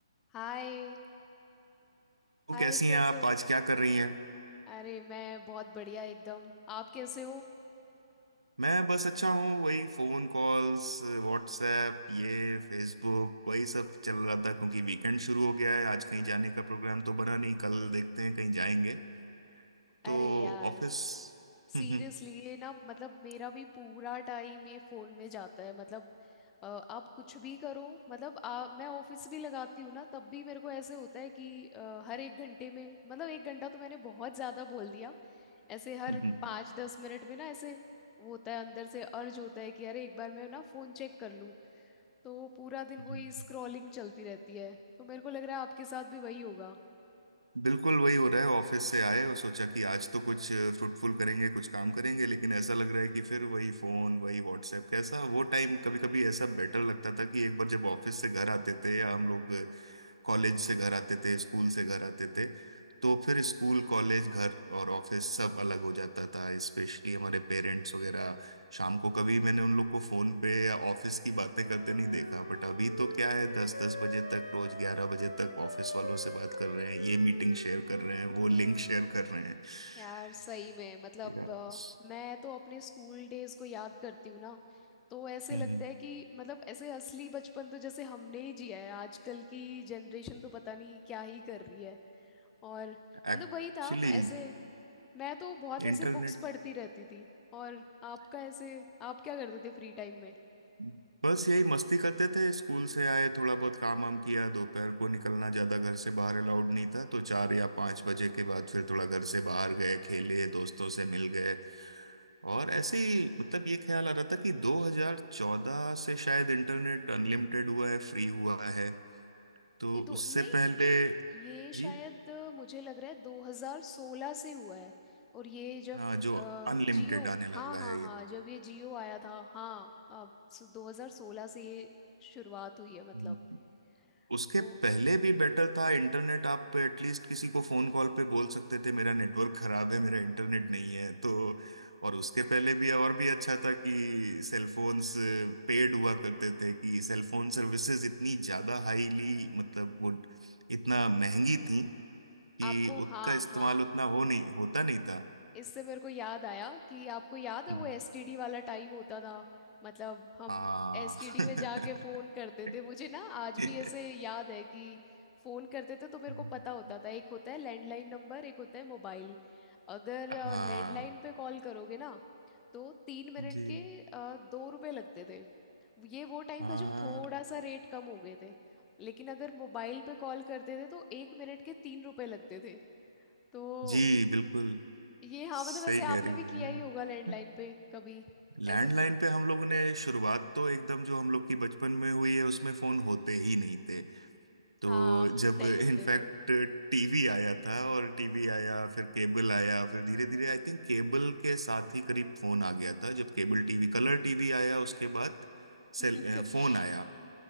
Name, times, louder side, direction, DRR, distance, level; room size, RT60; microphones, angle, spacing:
voice 1, 0.3-1.0 2.5-3.3 4.7-7.4 20.0-20.8 21.7-26.1 26.6-35.1 35.7-37.8 38.2-41.5 42.2-46.8 80.0-84.6 85.1-92.0 92.6-93.0 93.3-94.5 95.1-97.3 97.5-100.4 119.9-120.7 121.3-124.9 125.3-131.9 132.2-133.4 134.6-134.8 152.6-153.8 155.5-159.4 159.8-165.0 165.4-169.4 169.7-172.2 172.7-175.5 176.0-178.5 179.0-182.8 183.5-184.0 185.2-188.2 188.7-189.1 194.9-195.3 195.5-196.3 206.0-206.8, left 8 dB, 15° left, 7 dB, 0.3 m, -42 dB
voice 2, 2.5-4.2 8.6-19.0 20.0-21.3 21.7-22.1 36.1-36.4 43.1-43.2 47.5-80.3 81.3-81.9 85.5-85.8 93.2-93.4 93.9-94.3 95.8-96.4 100.8-112.2 112.4-119.0 119.8-121.2 121.7-122.0 126.0-128.1 133.1-133.6 134.3-151.9 152.6-155.3 157.7-157.9 160.5-161.7 162.7-162.8 163.6-163.7 166.3-166.5 170.3-171.0 173.4-173.8 176.6-177.3 183.8-184.8 185.6-186.8 187.3-187.4 188.6-194.3 194.8-205.4 205.9-207.1, right 2 dB, 75° right, 12 dB, 0.4 m, -31 dB
Wind instrument woodwind instrument, 71.6-79.0, left 1 dB, 85° left, 1.1 m, -42 dB
9.9 x 6.7 x 6.5 m, 2.9 s
figure-of-eight pair, 135°, 3 cm